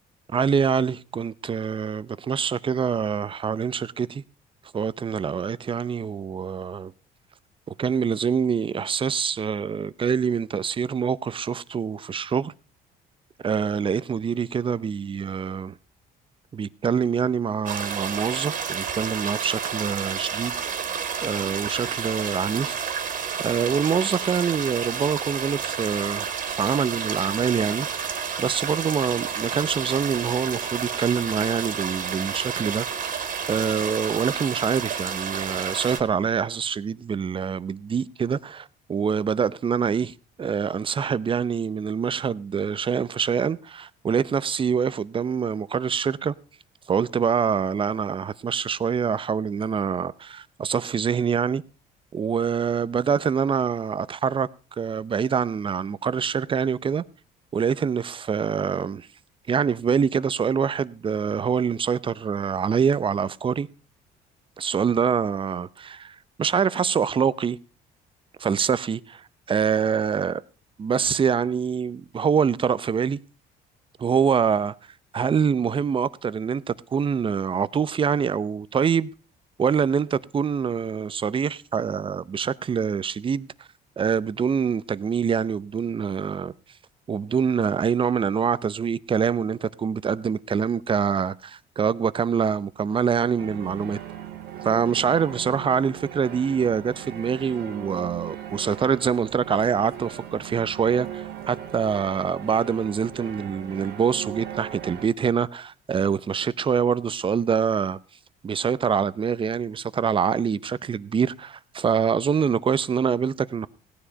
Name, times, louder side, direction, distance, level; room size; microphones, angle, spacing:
voice 1, 0.3-4.2 4.7-6.9 7.8-12.5 13.4-15.8 16.5-20.5 21.2-22.8 23.4-27.9 28.4-32.9 33.5-46.3 46.9-51.6 52.1-54.5 54.8-57.0 57.5-59.1 59.5-63.7 64.6-67.6 68.4-70.4 70.8-73.2 74.0-74.7 75.1-79.1 79.6-83.5 84.0-86.5 87.1-94.0 94.6-108.0 108.4-113.7, right 7 dB, 30° right, 0.7 m, -25 dB
sound 1, 17.7-36.0, right 7 dB, 55° right, 2.2 m, -30 dB
sound 2, 93.4-105.1, right 10 dB, 80° right, 1.9 m, -38 dB
17.0 x 10.0 x 5.1 m
cardioid pair, 110°, 17 cm